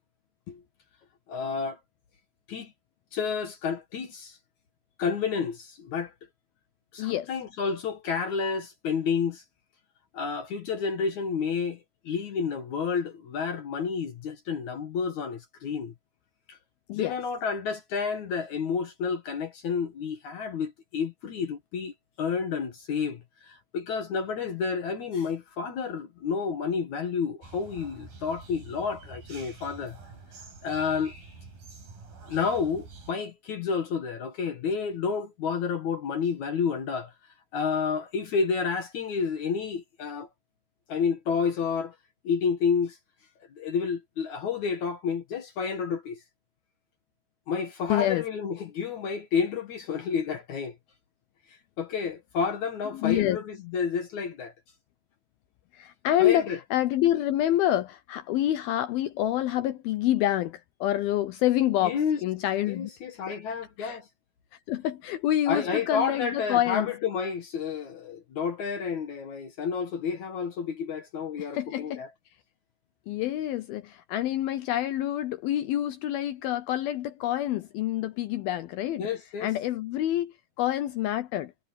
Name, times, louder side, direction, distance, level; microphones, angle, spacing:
voice 1, 1.3-1.8 2.5-2.7 3.1-4.4 5.0-6.1 6.9-9.4 10.1-15.9 16.5-16.6 16.9-30.0 30.6-31.1 32.3-37.1 37.5-40.3 40.9-41.9 42.2-43.0 43.6-46.2 47.5-50.8 51.8-54.5 56.2-56.6 61.8-62.2 62.7-64.1 65.5-72.1 79.0-79.5, left 6 dB, 60° left, 2.1 m, -30 dB
voice 2, 7.0-7.3 16.9-17.2 47.9-48.2 52.9-53.4 55.7-62.9 63.8-64.0 64.7-66.9 71.4-72.0 73.1-79.1 79.4-81.5, left 13 dB, 85° left, 2.1 m, -27 dB
sound 1, 27.4-33.1, right 4 dB, 50° right, 7.9 m, -47 dB
omnidirectional pair, 5.3 m